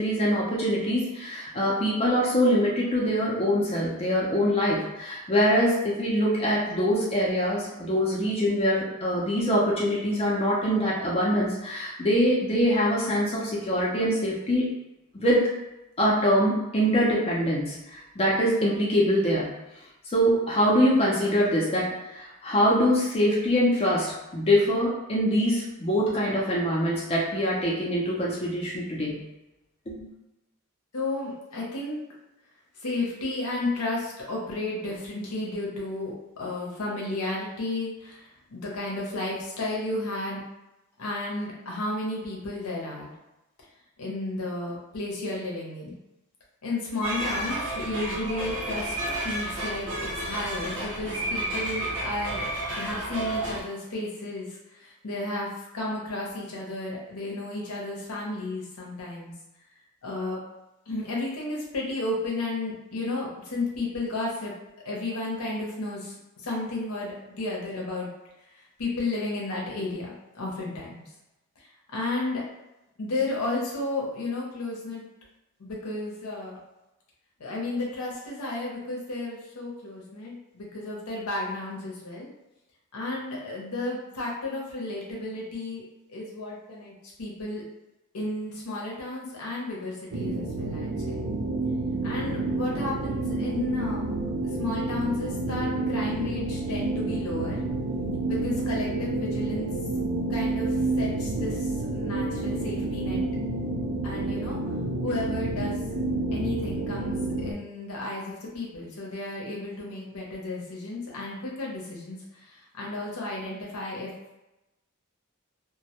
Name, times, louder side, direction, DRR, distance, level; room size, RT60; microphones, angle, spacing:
voice 1, 0.0-14.7 15.1-15.4 16.0-19.5 20.1-29.2 29.9-30.1, equal, 25° left, -5 dB, 0.5 m, -24 dB
voice 2, 30.9-32.0 32.8-40.4 41.0-43.1 44.0-46.0 46.6-48.9 49.2-52.5 52.7-59.3 60.0-60.4 60.9-64.5 64.8-68.1 68.8-71.0 71.6-71.7 71.9-72.5 73.0-75.0 75.6-76.6 77.4-82.3 82.9-87.6 88.1-91.2 92.0-94.0 94.6-97.6 98.3-99.7 100.3-103.2 104.0-104.6 105.0-105.8 106.3-114.1, left 2 dB, 90° left, -3 dB, 0.7 m, -33 dB
sound 1, 47.0-53.6, right 1 dB, 60° right, 0.8 m, -31 dB
sound 2, 90.1-107.5, right 2 dB, 90° right, 0.4 m, -29 dB
2.1 x 2.1 x 2.8 m, 0.96 s
head